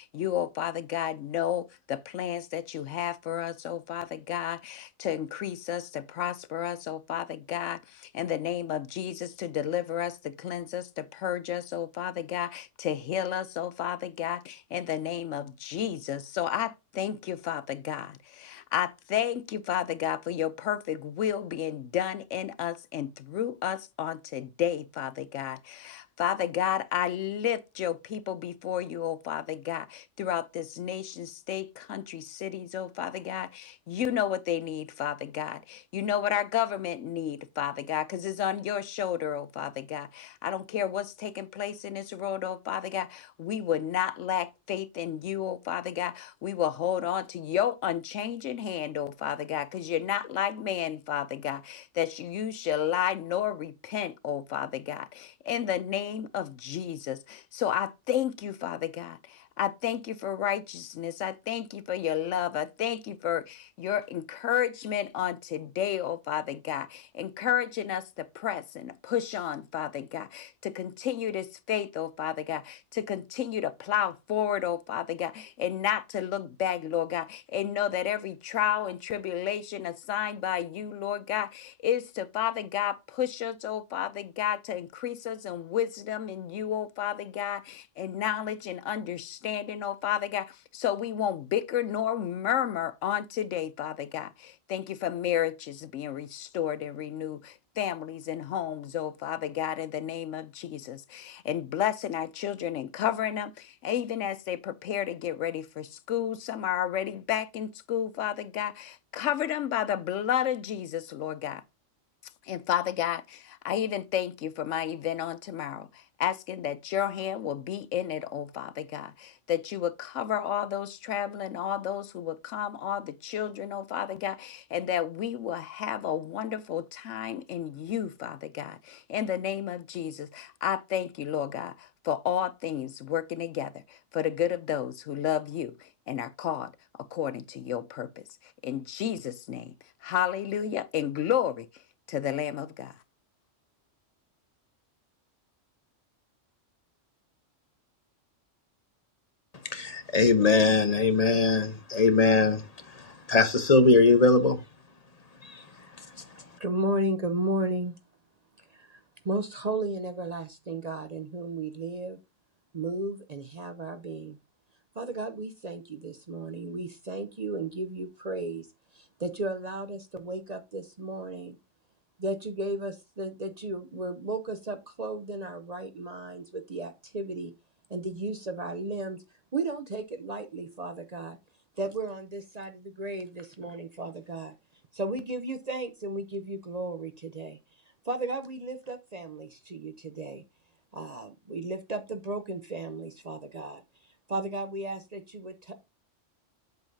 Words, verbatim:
You, oh Father God, know the plans that you have for us, oh Father God, to increase us, to prosper us, oh Father God, in the name of Jesus, to deliver us, to cleanse us, to purge us, oh Father God, to heal us, oh Father God, in the name of Jesus. So I thank you, Father God. I thank you, Father God, for your perfect will being done in us and through us on today, Father God. Father God, I lift your people before you, oh Father God, throughout this nation, state, country, cities, oh Father God. You know what they need, Father God. You know what our government need, Father God, because it's on your shoulder, oh Father God. I don't care what's taking place in this world, oh Father God. We will not lack faith in you, oh Father God. We will hold on to your unchanging hand, oh Father God, because you're not like man, Father God, that you shall lie nor repent, oh Father God, in the name of Jesus. So I thank you, Father God. I thank you for righteousness. I thank you for your love. I thank you for your encouragement on today, oh Father God, encouraging us to press and push on, Father God, to continue this faith, oh Father God, to continue to plow forward, oh Father God, and not to look back, Lord God, and know that every trial and tribulation assigned by you, Lord God, is to, Father God, push us, oh Father God, to increase us in wisdom in you, oh Father God, and knowledge and understanding, oh Father God, so we won't bicker nor murmur on today, Father God. Thank you for marriages being restored and renewed, families and homes, oh Father God, in the name of Jesus, and blessing our children and covering them, even as they prepare to get ready for school. Some are already back in school, Father God. Cover them by the blood of Jesus, Lord God. And Father God, I even thank you for my event on tomorrow, asking that your hand will be in it, oh Father God, that you would cover all those traveling, all those who will come, all the children, oh Father God, and that we will have a wonderful time in you, Father God. In the name of Jesus, I thank you, Lord God, for all things working together for the good of those who love you and are called according to your purpose. In Jesus' name, hallelujah and glory to the Lamb of God. Amen. Amen. Amen. Pastor Sylvia, are you available? Good morning, good morning. Most holy and everlasting God, in whom we live, move, and have our being. Father God, we thank you this morning. We thank you and give you praise that you allowed us to wake up this morning, that you gave us, that, that you were, woke us up clothed in our right minds with the activity and the use of our limbs. We don't take it lightly, Father God, that we're on this side of the grave this morning, Father God. So we give you thanks and we give you glory today. Father God, we lift up families to you today. Uh, we lift up the broken families, Father God. Father God, we ask that you would touch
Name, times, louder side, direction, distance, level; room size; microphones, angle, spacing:
voice 1, 0.0-111.6 112.4-136.7 137.0-139.7 140.0-141.8 142.1-143.0, left 10 dB, 80° left, 1.0 m, -31 dB
voice 2, 149.7-152.6 152.9-154.6 155.4-155.6, left 3 dB, 35° left, 1.0 m, -21 dB
voice 3, 156.6-158.0 158.6-162.2 162.7-164.4 165.0-168.7 168.9-171.6 172.2-177.5 177.9-179.2 179.5-181.4 181.8-184.5 184.9-187.6 188.0-190.4 190.9-193.8 194.3-195.7, right 2 dB, 40° right, 0.7 m, -34 dB
7.9 x 7.2 x 2.7 m
omnidirectional pair, 1.3 m